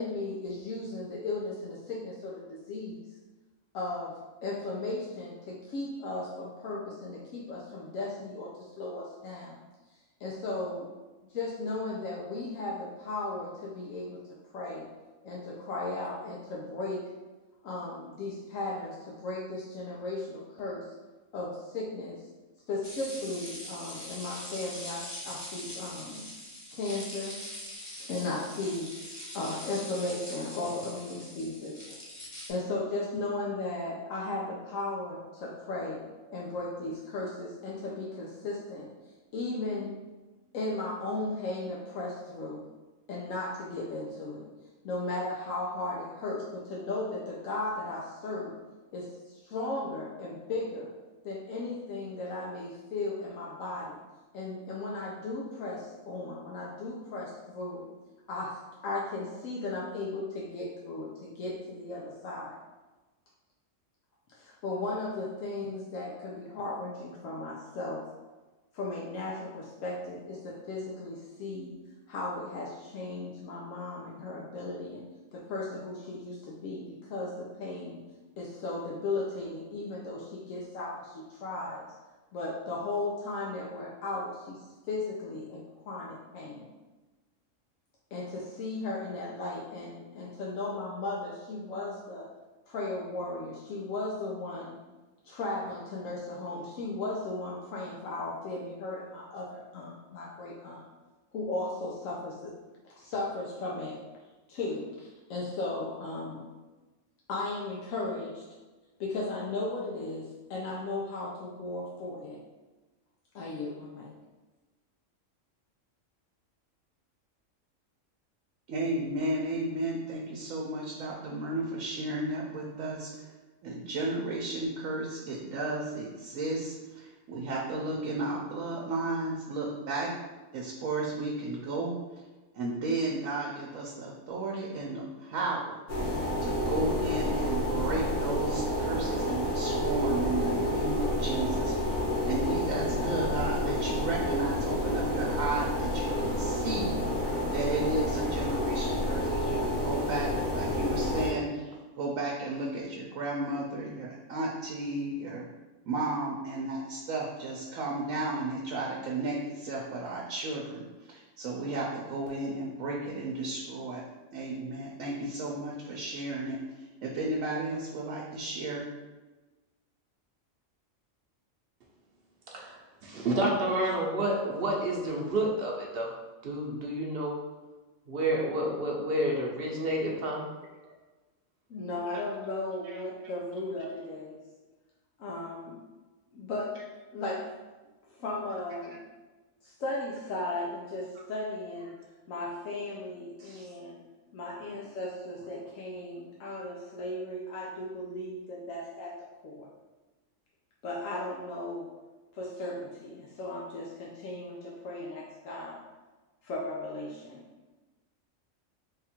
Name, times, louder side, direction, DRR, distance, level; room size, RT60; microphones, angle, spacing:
voice 1, 0.0-3.1 3.7-9.6 10.2-10.9 11.3-14.2 14.5-14.9 15.2-17.1 17.6-20.9 21.3-22.3 22.7-26.2 26.7-27.4 28.0-32.0 32.5-38.9 39.3-40.0 40.5-42.7 43.1-44.5 44.8-48.6 48.9-50.9 51.2-54.0 54.3-57.9 58.3-62.6 64.3-68.1 68.7-71.8 72.1-78.0 78.4-81.9 82.3-86.7 88.1-92.3 92.7-94.8 95.2-100.9 101.3-102.6 102.8-104.0 104.5-106.4 107.3-108.4 109.0-112.4 113.3-114.2 181.7-184.4 185.2-185.8 186.3-186.8 187.1-187.5 188.1-189.0 189.6-191.9 192.3-194.0 194.3-199.1 199.4-199.7 200.8-201.9 202.3-205.8 206.4-207.4, left 2 dB, 80° left, -4 dB, 1.0 m, -36 dB
sound 1, 22.8-32.5, left 1 dB, 20° left, 0.5 m, -43 dB
voice 2, 118.7-123.1 123.6-130.1 130.5-131.9 132.5-135.8 136.4-146.9 147.5-155.5 155.9-160.8 161.1-164.0 164.3-166.6 167.0-168.9, right 2 dB, 85° right, -3 dB, 1.0 m, -33 dB
sound 2, 135.9-151.3, left 1 dB, 45° left, 1.2 m, -29 dB
voice 3, 172.5-176.1 176.4-177.4 178.1-180.5 182.1-182.2 193.4-193.6, right 1 dB, 55° right, -1 dB, 0.8 m, -30 dB
3.5 x 2.3 x 4.3 m, 1.2 s
omnidirectional pair, 1.4 m